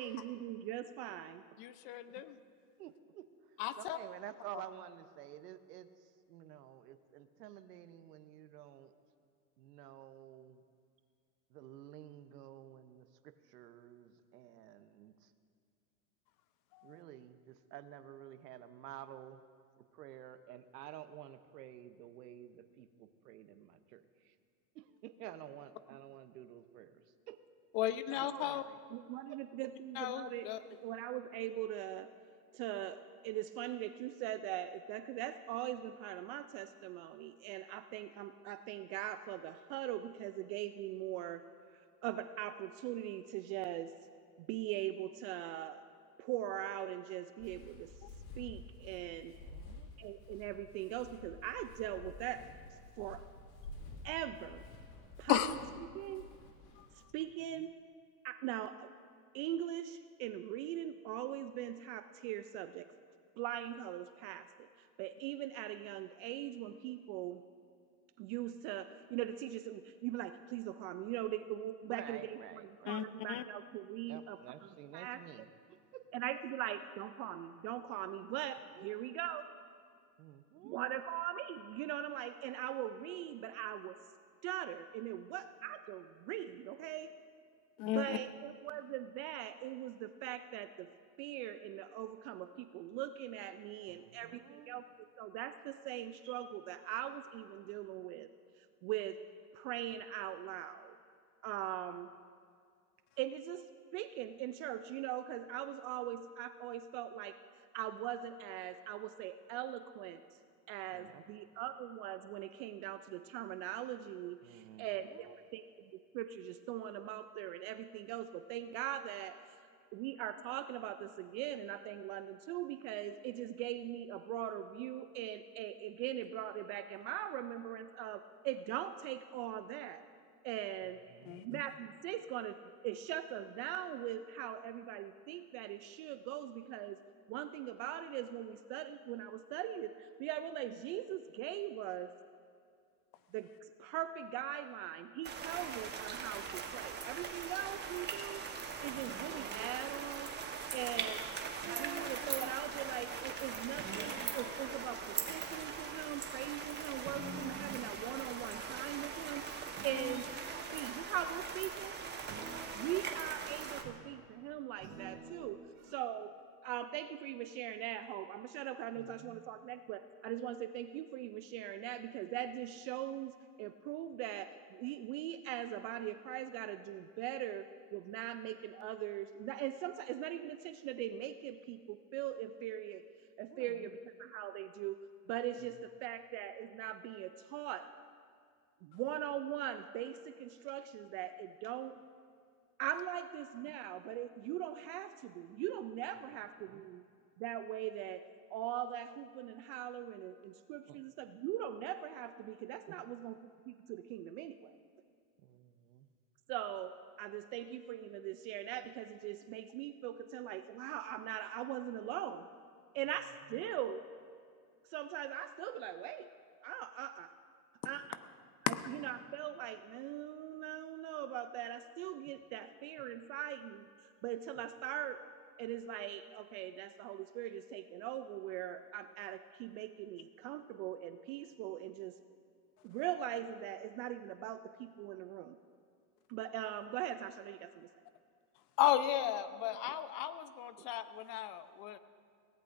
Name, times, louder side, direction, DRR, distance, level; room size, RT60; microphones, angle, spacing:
voice 1, 0.0-1.4 28.2-28.4 28.9-32.1 32.5-41.4 42.0-43.9 44.4-45.8 46.2-47.9 48.4-49.3 50.0-52.5 53.0-53.2 54.0-54.7 55.2-55.5 55.9-56.3 57.1-57.7 58.2-58.9 59.3-62.9 63.4-67.4 68.2-75.2 76.1-79.5 80.6-84.0 84.4-87.1 87.9-90.9 91.2-94.8 95.2-98.3 98.6-99.2 99.5-101.0 101.4-102.1 103.2-103.6 103.9-110.2 110.7-115.3 115.5-119.6 119.9-130.0 130.4-131.0 131.4-137.0 137.3-142.1 143.3-148.4 148.8-150.3 150.7-151.3 151.7-162.0 162.8-166.3 166.6-183.0 183.4-187.9 188.8-192.0 192.8-197.0 197.4-198.2 198.5-203.4 203.7-204.8 206.5-212.5 212.9-214.0 214.9-216.3 216.6-217.3 217.8-218.2 218.9-225.2 225.6-232.2 232.8-235.6 236.3-237.9 240.8-240.9, right 13 dB, 40° right, 11 dB, 0.5 m, -41 dB
voice 2, 1.6-2.4 3.6-4.0 16.7-17.0 27.7-28.6 29.9-30.6 55.3-55.5 56.8-56.9 72.9-73.4 87.8-88.2 131.3-131.6 218.7-218.8 238.8-242.0, left 12 dB, 45° left, 12 dB, 0.8 m, -34 dB
voice 3, 2.8-8.9 9.6-10.6 11.5-15.3 16.8-19.4 19.8-24.4 24.7-27.4 27.8-28.8 29.3-29.8 48.8-49.9 57.1-57.7 71.9-73.4 74.0-76.0 76.3-76.4 78.6-78.9 80.2-80.8 93.9-94.7 110.9-111.3 114.4-115.4 130.8-131.4 168.9-169.4 183.5-183.9 185.6-185.8 196.2-196.9 200.9-201.0 202.9-203.0 205.4-206.1 213.0-213.6 222.3-222.4 224.5-224.6, right 12 dB, 75° right, 10 dB, 1.0 m, -52 dB
Walk footsteps, 47.4-57.0, left 2 dB, 70° left, 3.1 m, -51 dB
sound 1, 145.2-163.8, right 6 dB, 20° right, 1.2 m, -41 dB
sound 2, 148.9-151.1 151.6-153.0 153.8-156.7 157.0-159.4 159.7-161.7 162.2-164.2 164.8-165.9, right 3 dB, 60° right, 4.5 m, -49 dB
23.0 x 17.5 x 2.6 m, 2.3 s
supercardioid pair, 120°, 48 cm